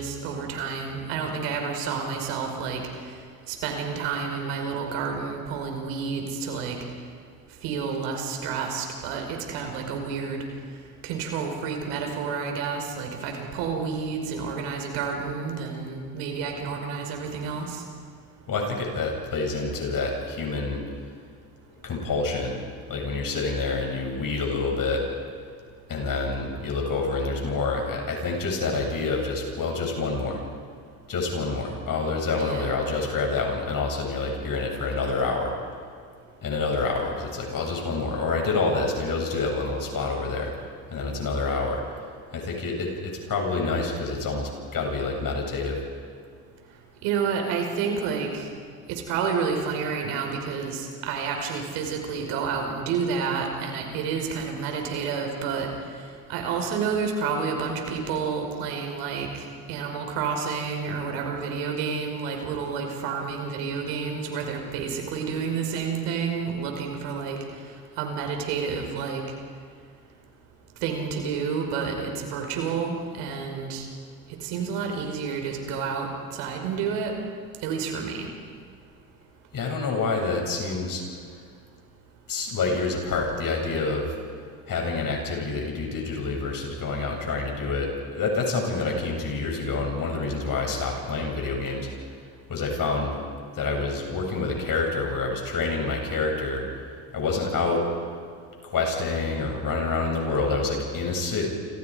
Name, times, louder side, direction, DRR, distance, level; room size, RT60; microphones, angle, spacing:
voice 1, 0.0-2.8 3.5-6.8 7.6-10.4 11.0-17.8 32.3-32.7 47.0-48.5 48.9-55.7 56.3-67.4 68.0-69.2 70.8-73.9 74.4-76.1 76.3-77.1 77.6-78.3, right 6 dB, 75° right, 3 dB, 5.5 m, -29 dB
voice 2, 18.5-20.8 21.8-22.6 22.8-25.0 25.9-30.4 31.1-35.5 36.4-40.5 40.9-41.8 42.3-45.8 79.5-81.0 82.3-84.2 84.7-91.9 92.5-93.2 93.5-96.6 97.1-97.8 98.6-101.5, left 3 dB, 45° left, 1 dB, 8.0 m, -27 dB
29.5 x 27.0 x 5.2 m, 2.1 s
hypercardioid pair, 70°, 45 cm